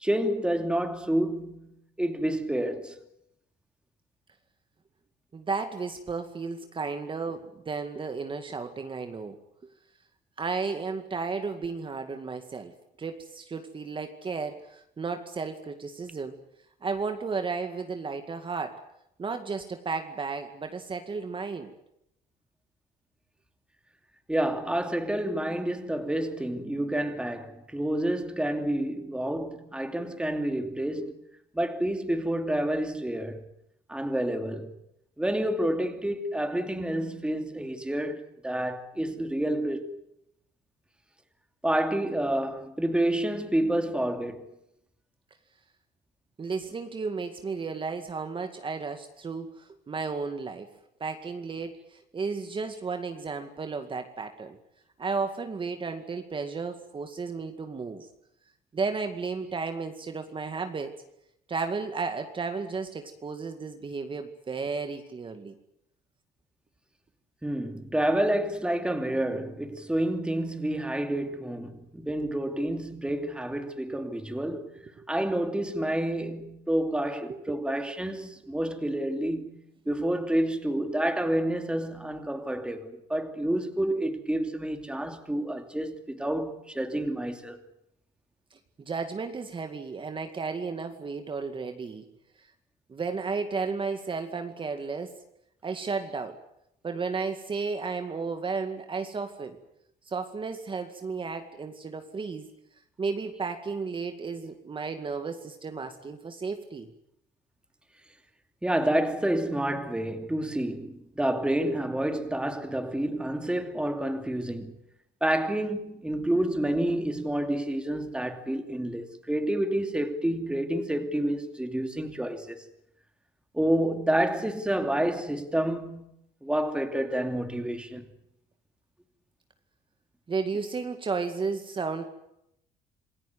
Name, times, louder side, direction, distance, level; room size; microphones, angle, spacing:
voice 1, 0.0-3.0 24.3-31.2 31.5-33.4 33.9-34.7 35.2-39.9 41.6-44.4 67.4-74.7 75.1-87.6 108.6-114.8 115.2-122.6 123.5-126.0 126.4-128.1, right 1 dB, 5° right, 2.8 m, -29 dB
voice 2, 5.3-9.4 9.6-9.7 10.4-16.4 16.8-18.8 19.2-21.7 46.4-50.7 51.0-54.6 55.0-58.1 58.7-60.9 61.5-65.5 75.0-75.1 77.3-77.6 88.5-92.1 92.9-95.1 95.6-96.4 96.8-99.6 100.1-102.5 103.0-106.9 130.3-132.0, right 4 dB, 30° right, 2.2 m, -33 dB
27.5 x 17.0 x 9.5 m
cardioid pair, 110°, 17 cm